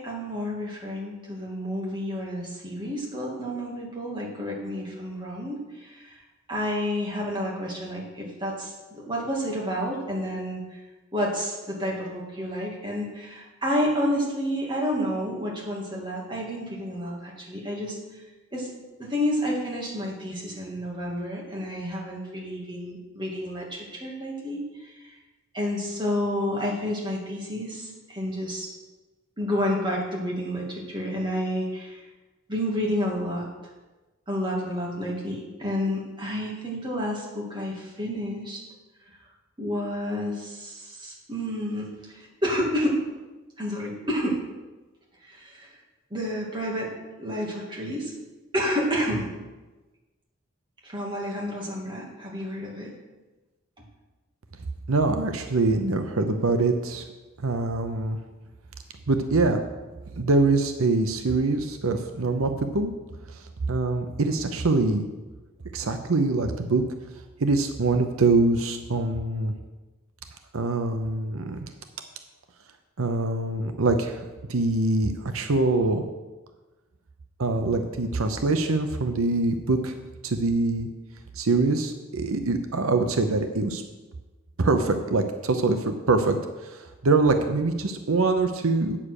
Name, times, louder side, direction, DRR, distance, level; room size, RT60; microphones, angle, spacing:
voice 1, 0.0-6.2 6.5-10.8 11.1-18.2 18.5-18.7 19.0-25.1 25.5-28.7 29.4-32.0 32.5-33.4 34.3-38.6 39.1-39.2 39.6-43.0 43.6-44.4 45.2-45.7 46.1-46.9 47.2-48.1 48.5-49.3 50.8-52.9, equal, 25° right, -3 dB, 2.4 m, -30 dB
voice 2, 54.9-57.1 57.4-58.2 59.1-59.6 60.2-62.9 63.3-65.0 65.7-66.8 67.4-69.5 70.5-71.7 73.0-76.0 77.4-80.0 80.2-80.9 81.3-83.8 84.6-89.0, right 3 dB, 85° right, 7 dB, 0.8 m, -24 dB
8.7 x 7.4 x 6.5 m, 1.2 s
head